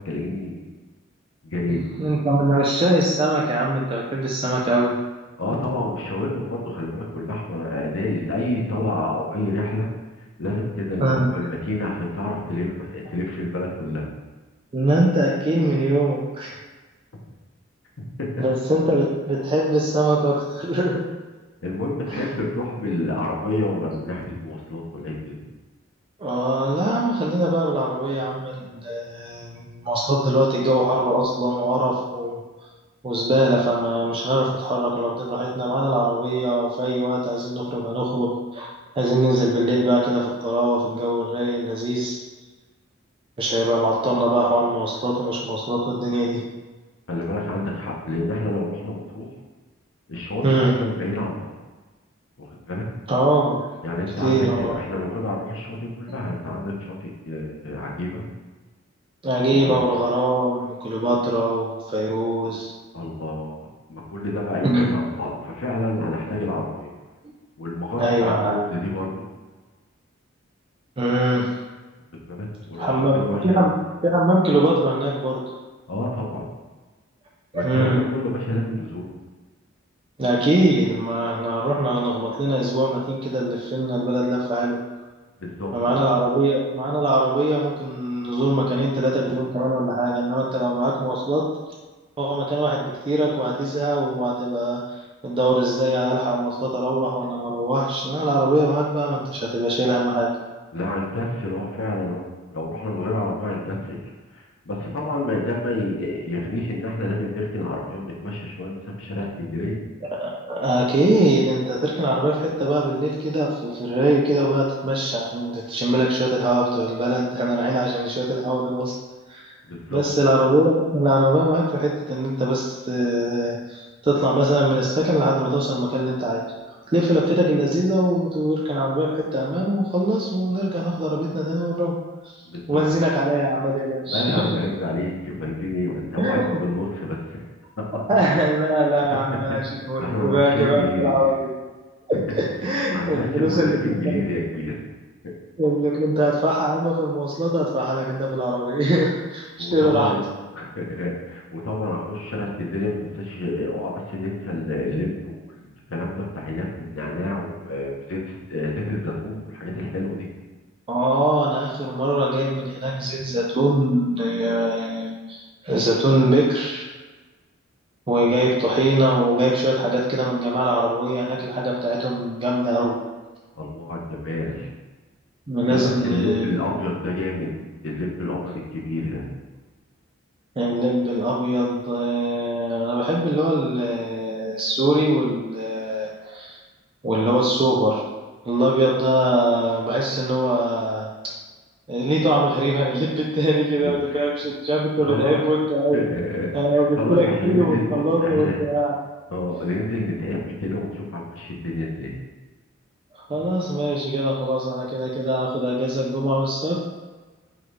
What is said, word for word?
كلمني. جميل. انت من عشاق السمك يا عم، انت بتحب السمك قوي. اه طبعا، والشاورما برضه خلي بالك واللحمه دايس اي طلعه او اي رحله. لازم كده اه. اللحمه المتينه عشان تعرف تلف تلف البلد كلها. ما انت اكيد من يوم، بس انت بت- بتحب السمك اكتر. المهم تحب تروح بالعربيه ولا برحله مواصلات ولا ايه الدنيا؟ اه لا يا عم، خلينا بقى بالعربية يا عم. ال- المواصلات دلوقتي الجو حر اصلا وقرف و- وزبالة، فما مش هنعرف نتحرك لو واخدين راحتنا معانا العربية. وفي أي وقت عايزين نخرج هنخرج، عايزين ننزل بالليل بقى كده في الطراوة في الجو الرايق اللذيذ. مش هيبقى معطلنا بقى حوار مواصلات ومش مواصلات والدنيا دي. خلي بالك عندك حق، لان احنا لو رحنا مطروح الشواطئ امم. عندك بعيد عن بعض، واخد بالك؟ اه. يعني انت كتير عندك، اه. احنا لو كنا هنروح الشواطئ كلها، انت عندك شاطئ آه، عجيبه عجيبة و والغرام وكليوباترا وفيروز. الله، ما كل ده بقى ايه بعيد عن بعض، ففعلا هنحتاج العربيه. والمغاره بتاعت أيوة. روكس دي برضو، امم. واخد بالك؟ ولو حمام، شاطئ في حم... واسع. في حمام كليوباترا هناك برضه. اه طبعا، والكلام ده امم. كله يا باشا لازم نزوره. أكيد، ما احنا رحنا نخبط لنا أسبوع متين كده نلف لنا البلد لفة حلوة. بالظبط معانا كده. العربية معانا العربية ممكن نزور مكانين ثلاثة باليوم كمان ولا حاجة. إنما أنت لو معاك مواصلات، هو مكان واحد بكتيرك وهتزهق وهتبقى بتدور ازاي هلحق مواصلات اروح ولا ما اروحش. لا العربية معاك بقى، ما انتش هتبقى شايل هم حاجة. لا هنكسل، اه فعلا اه لو رحنا من غير عربيه هنكسل. بس طبعا ما ده ما ي- يغنيش ان احنا لازم نركن العربيه ونتمشى شويه مثلا في شارع اسكندريه. اكيد، انت تركن العربية في حتة بقى بالليل كده في, في الرايق كده وبقى تتمشى عشان تشم لك شوية الهوا بتوع البلد. احنا رايحين عشان شوية الهوا دول اصلا. بالظبط بس كده. العربية العربية معاك في حتة ان انت بس ت- تطلع مثلا من السكن لحد ما توصل المكان اللي انت عايزه، تلف لفتك اللذيذة وت- وتركن العربية في حتة أمان وخلص، ونرجع ناخد عربيتنا تاني ونروح. بالظبط وبنزينك كده. عليا يا عم، ما لا يا تقلقش. عم عيب عليك، بنزين ايه وانت اوعى يكون بالنص بس. لا لا يا عم ماشي، احنا باجي ماشيين بقى في بالانجليزي. العربية. احنا هنمشي الفلوس اللي كنت بالانجليزي يا كبير. اللي كنت هدفعها يا عم في المواصلات هدفعها لك انت في العربية. اشتري وطبعا براحتك. وطبعا هنخش شارع اسكندريه ما تنساش، اوعى بس ننسى ال- اللب والكلام ده بتاع هناك والنعناع و- وزيت زيت الزيتون والحاجات الحلوه دي. اه، انا اخر مرة جايب من هناك زيت زيتون، آه، زيتون بكر، وجايب طحينة وجايب شوية حاجات كده من الجماعة العربوية هناك. الحاجة بتاعتهم جامدة أوي. الله على الجمال. لا لازم بس اللب الابيض ده جامد، اللب الابيض الكبير ده. اللب الأبيض. آه، أنا بحب اللي هو ال- السوري وال واللي هو السوبر. الأبيض ده بحس إن هو ليه طعم غريب عن اللب التاني كده، ما تفهمش. مش عارف انت خلاص. بتحبه انت أوي. أنا لو جبت خلاص لك احنا كيلو ننزل بتخلصه احنا وانت قاعد. اه ننزل نتقابل كده ونشوف هنمشي الدنيا ازاي. خلاص ماشي كده، خلاص. أنا كده كده هاخد أجازة الجمعة والسبت،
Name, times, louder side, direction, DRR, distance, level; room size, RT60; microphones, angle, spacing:
voice 1, 0.0-0.7 1.4-1.8 5.4-9.9 10.4-14.1 18.2-18.5 21.6-25.4 47.1-49.3 50.1-51.5 52.4-52.8 53.8-58.2 59.5-59.8 62.9-66.9 67.6-69.2 72.3-73.8 75.9-76.5 77.5-79.1 85.4-86.0 100.7-102.3 102.5-104.0 104.3-109.8 119.6-120.0 132.4-132.8 134.1-137.4 140.0-141.1 142.9-144.7 149.5-150.2 150.5-160.3 173.6-174.7 175.7-177.5 177.8-179.2 193.7-194.3 195.0-195.4 195.9-198.6 199.3-202.1 203.3-203.4, left 1 dB, 85° left, -2 dB, 0.8 m, -28 dB
voice 2, 2.0-5.0 11.0-11.3 14.7-16.6 18.4-21.0 22.1-22.3 26.2-32.4 33.0-38.7 38.9-42.2 43.4-46.5 50.4-50.7 53.1-53.7 54.2-54.7 59.2-62.7 64.6-64.9 68.0-68.5 71.0-71.6 72.8-73.1 73.4-73.7 74.0-75.5 77.5-78.0 80.2-84.8 85.7-91.4 92.2-100.3 110.2-118.9 119.3-119.5 119.9-131.9 132.7-134.6 136.2-136.6 137.9-141.5 142.1-144.2 145.6-150.1 160.9-166.9 168.1-172.9 175.5-176.7 180.6-186.6 187.0-188.0 188.5-191.1 191.9-196.0 196.5-198.9 203.3-206.8, right 1 dB, 25° right, -3 dB, 0.4 m, -22 dB
3.8 x 3.2 x 3.2 m, 1.2 s
head